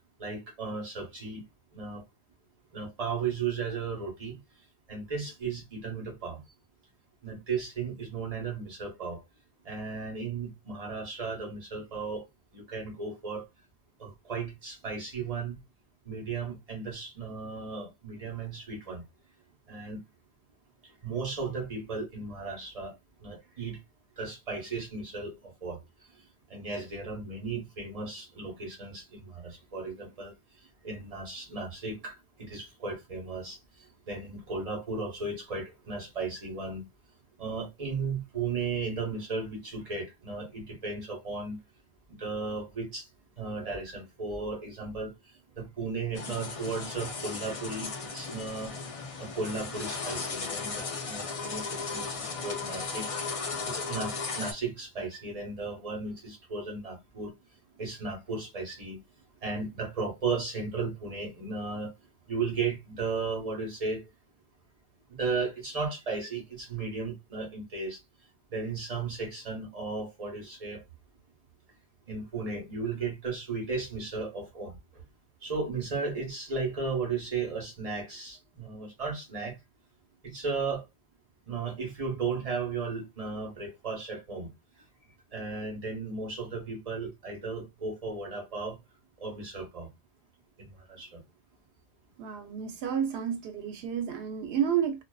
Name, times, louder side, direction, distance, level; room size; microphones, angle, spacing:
voice 1, 0.2-1.4 1.7-2.0 2.7-4.4 4.9-6.4 7.2-9.2 9.6-12.2 12.5-13.4 14.0-15.6 16.1-19.0 19.7-20.0 21.0-22.9 23.2-23.8 24.2-25.8 26.5-30.3 30.8-32.1 32.4-33.6 34.1-36.9 37.4-41.6 42.2-43.0 43.4-45.1 45.6-48.7 49.2-53.1 53.6-57.3 57.8-59.0 59.4-61.9 62.3-64.0 65.1-68.0 68.5-70.8 72.1-74.7 75.4-79.6 80.2-80.8 81.5-84.5 85.3-88.8 89.2-89.9 90.6-91.2, right 4 dB, 40° right, 1.0 m, -35 dB
sound 1, 46.1-54.5, left 4 dB, 45° left, 0.5 m, -36 dB
voice 2, 92.2-95.0, right 8 dB, 90° right, 0.8 m, -30 dB
2.5 x 2.2 x 2.2 m
omnidirectional pair, 1.0 m